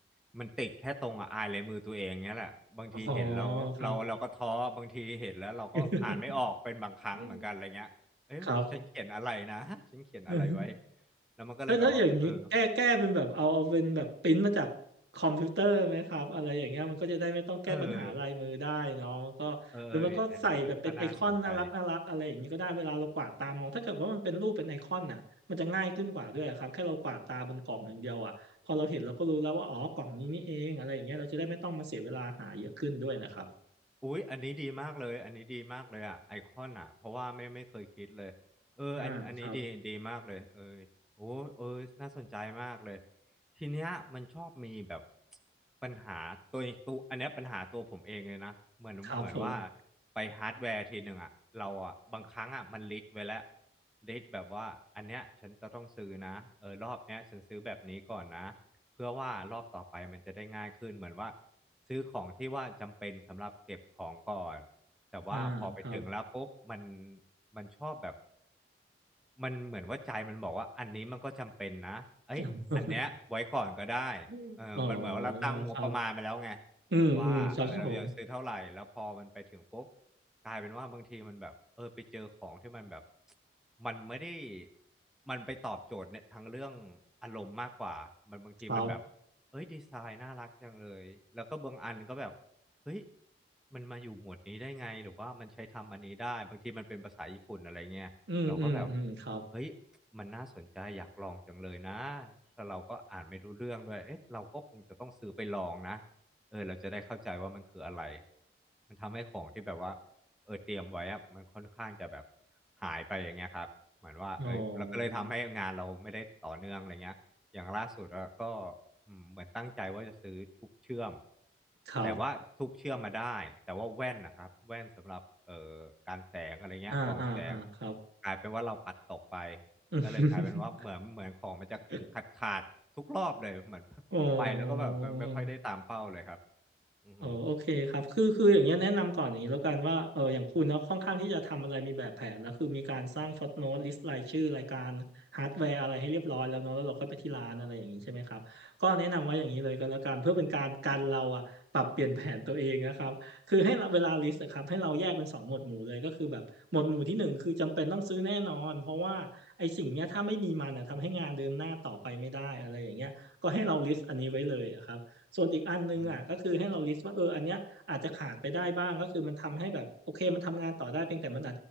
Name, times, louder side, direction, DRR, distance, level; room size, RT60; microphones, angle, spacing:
voice 1, 0.3-7.9 8.3-10.8 11.4-12.5 17.7-18.2 19.7-20.5 20.9-21.7 34.0-38.3 38.8-40.9 41.2-43.0 43.6-45.0 45.8-49.7 50.1-53.5 54.0-58.5 59.0-61.3 61.9-64.6 65.1-67.2 67.5-68.2 69.4-72.5 72.7-74.3 74.6-76.6 77.1-79.9 80.4-83.0 83.8-84.7 85.3-89.0 89.5-92.3 92.9-93.1 93.7-98.1 98.5-98.9 99.5-99.7 100.1-106.0 106.5-108.2 109.0-110.0 110.5-112.2 112.8-113.7 114.0-117.2 117.5-118.8 119.1-120.5 120.9-121.2 122.0-127.6 128.2-129.6 130.0-131.8 132.1-132.7 133.0-133.8 134.4-136.4 137.0-137.4 166.0-166.2, equal, 5° right, 4 dB, 0.8 m, -41 dB
voice 2, 2.9-4.0 5.7-6.2 7.2-7.4 8.4-8.7 10.3-10.6 11.7-14.7 15.1-19.6 19.9-25.2 25.5-33.5 39.0-39.6 49.0-49.5 65.3-66.0 72.4-73.0 74.3-75.9 76.9-78.1 88.7-88.9 98.3-99.4 114.4-115.3 121.9-122.1 126.9-128.0 129.9-130.6 131.9-132.0 134.1-135.5 137.2-145.1 145.3-156.4 156.7-165.0 165.3-171.6, right 1 dB, 70° right, 4 dB, 1.8 m, -32 dB
22.5 x 12.0 x 2.9 m, 0.71 s
head